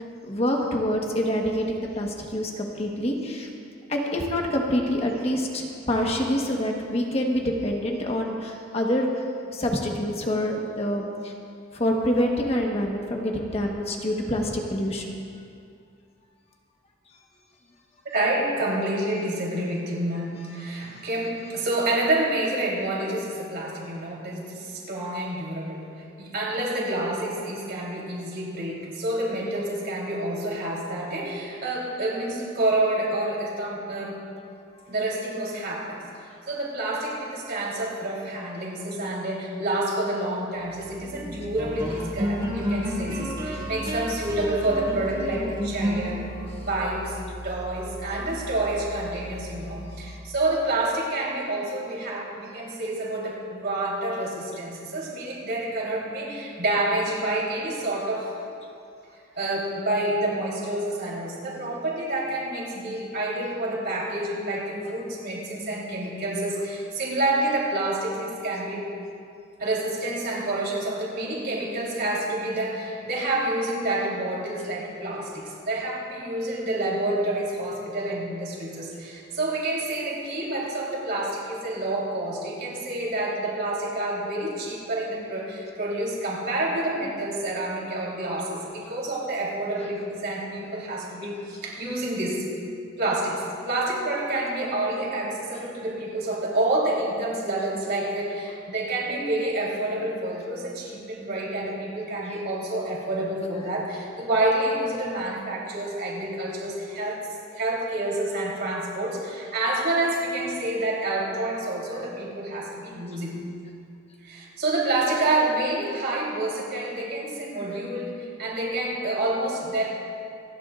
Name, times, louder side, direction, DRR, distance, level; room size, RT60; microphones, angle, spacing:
voice 1, 0.0-3.5 3.9-9.2 9.5-11.3 11.7-15.1 20.7-20.9 43.5-43.6, equal, 30° left, 0 dB, 1.3 m, -26 dB
voice 2, 18.1-34.2 34.9-36.0 36.5-46.3 46.7-47.2 47.4-58.3 59.4-68.9 69.6-92.5 93.0-107.3 107.5-113.4 114.2-119.9, right 1 dB, 55° right, -4 dB, 3.5 m, -28 dB
sound 1, 40.6-50.2, equal, 25° right, 2.4 m, -32 dB
27.5 x 10.5 x 2.5 m, 2.4 s
head